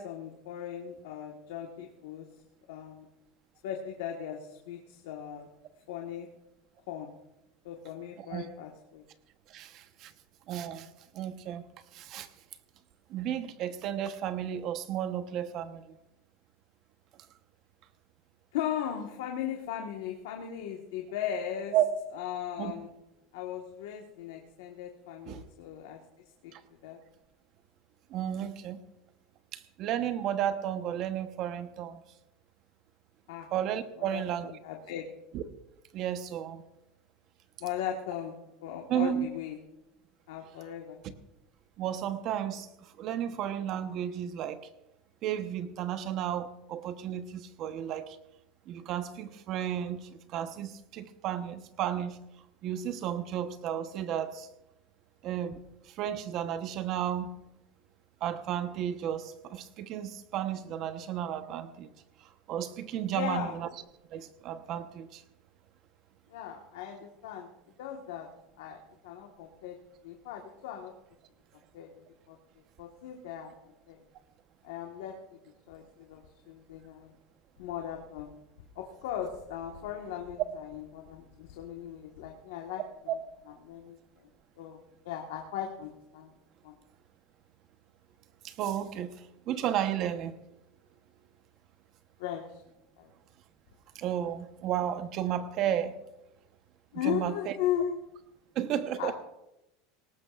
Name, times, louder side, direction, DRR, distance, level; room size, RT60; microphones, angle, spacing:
voice 1, 0.0-2.3 2.7-3.1 3.6-5.5 5.9-6.3 6.9-7.1 7.6-9.0 18.5-21.7 22.1-22.9 23.3-26.0 26.4-26.5 26.8-27.0 33.3-33.5 34.0-35.0 37.6-38.3 38.6-39.6 40.3-41.0 63.1-63.5 66.3-67.5 67.8-68.3 68.6-69.8 70.0-70.9 71.7-71.9 72.3-72.4 72.8-74.0 74.6-75.4 75.7-77.1 77.6-78.3 78.7-82.8 83.6-84.0 84.6-84.8 85.0-86.3 86.6-86.7 92.2-92.6 93.0-93.1 96.9-98.0 99.0-99.1, left 10 dB, 85° left, 2 dB, 1.4 m, -37 dB
voice 2, 9.5-10.1 10.5-10.9 11.1-11.7 11.9-12.3 13.1-15.9 21.7-21.9 22.6-22.7 25.3-25.4 26.5-26.6 28.1-28.8 29.5-32.0 33.5-34.5 35.3-35.4 35.9-36.6 38.9-39.3 41.8-42.7 43.0-44.6 45.2-48.2 48.7-52.2 52.6-54.5 55.2-55.6 56.0-57.3 58.2-61.9 62.5-63.7 64.1-65.2 83.1-83.2 88.4-89.1 89.5-90.4 93.9-96.0 97.0-97.5 98.5-99.1, right 10 dB, 45° right, 10 dB, 1.0 m, -33 dB
19.5 x 18.5 x 2.5 m, 0.89 s
supercardioid pair, 150°, 0 cm